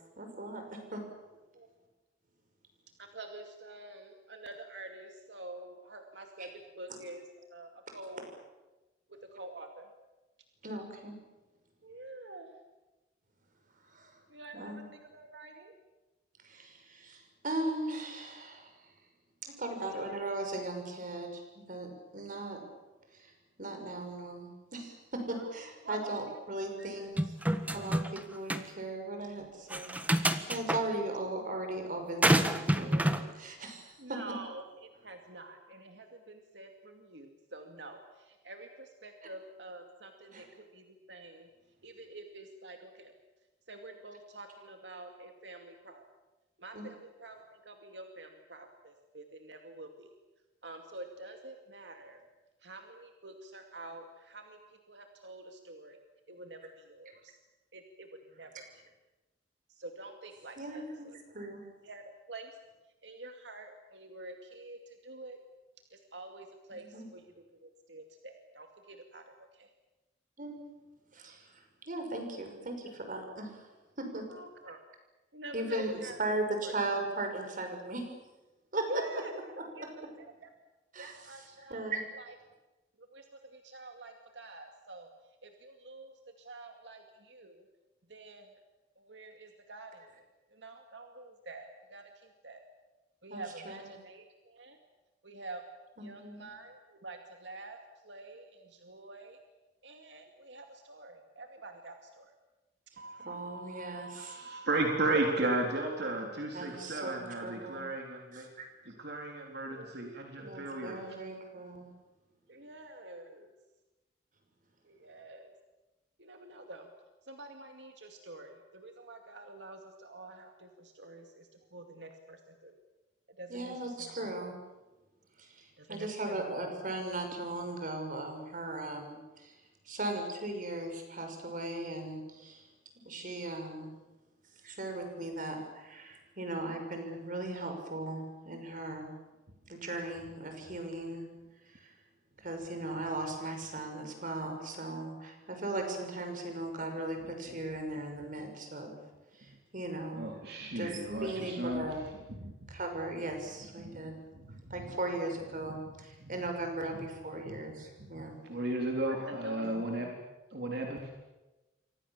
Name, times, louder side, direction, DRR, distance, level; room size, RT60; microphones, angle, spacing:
voice 1, 0.2-1.0 6.4-6.5 10.6-11.2 13.9-14.1 14.5-14.9 16.4-18.7 19.4-22.6 23.1-23.3 23.6-27.1 27.7-29.9 30.2-34.4 40.3-40.5 46.7-46.8 60.6-61.1 61.3-61.6 66.8-67.1 70.4-70.6 71.1-71.5 71.9-73.7 74.0-74.3 75.5-78.0 78.7-79.0 79.8-79.9 80.9-81.2 81.7-82.0 93.3-93.9 96.0-96.5 103.2-104.4 106.5-107.8 108.3-108.7 110.4-111.9 123.5-124.6 125.4-129.5 129.9-132.6 133.1-133.9 134.6-139.1 139.7-141.3 141.8-141.9 142.4-149.0 149.3-150.4 150.8-152.0 152.7-154.2 154.7-158.4 159.6-159.7, right 2 dB, 50° right, 5 dB, 6.0 m, -38 dB
voice 2, 0.8-1.7 3.0-8.3 9.1-9.9 11.8-12.6 14.3-15.7 19.7-20.4 22.1-22.2 25.3-25.5 25.8-27.1 34.0-41.5 41.8-43.1 43.7-46.0 46.6-50.1 50.6-52.2 52.6-56.0 56.3-57.4 57.7-58.8 59.7-61.2 61.8-62.5 63.0-65.4 65.9-69.7 74.1-74.8 75.3-76.9 78.9-80.5 81.0-82.4 83.0-85.1 85.4-87.7 88.1-88.6 89.0-92.6 93.2-94.8 95.2-95.6 96.0-97.8 98.0-99.4 99.8-102.3 103.3-103.4 104.2-104.3 105.1-105.3 108.9-109.0 112.5-113.5 114.8-115.5 116.2-116.9 117.2-122.8 123.3-124.3 125.8-126.9 140.2-140.3 143.0-143.1 145.5-145.6 147.2-147.6 148.1-148.3 149.4-149.6 149.9-150.0 150.6-151.3 151.7-160.0, right 2 dB, 85° right, 5 dB, 2.3 m, -48 dB
sound 1, 27.2-28.2 28.5-28.6 29.7-30.8 32.2-33.2, right 1 dB, 10° right, 1.5 m, -27 dB
voice 3, 103.0-108.5 108.9-111.2 150.1-151.9 158.4-160.1 160.5-161.1, right 2 dB, 65° right, 1 dB, 3.7 m, -34 dB
28.5 x 24.5 x 7.3 m, 1.1 s
head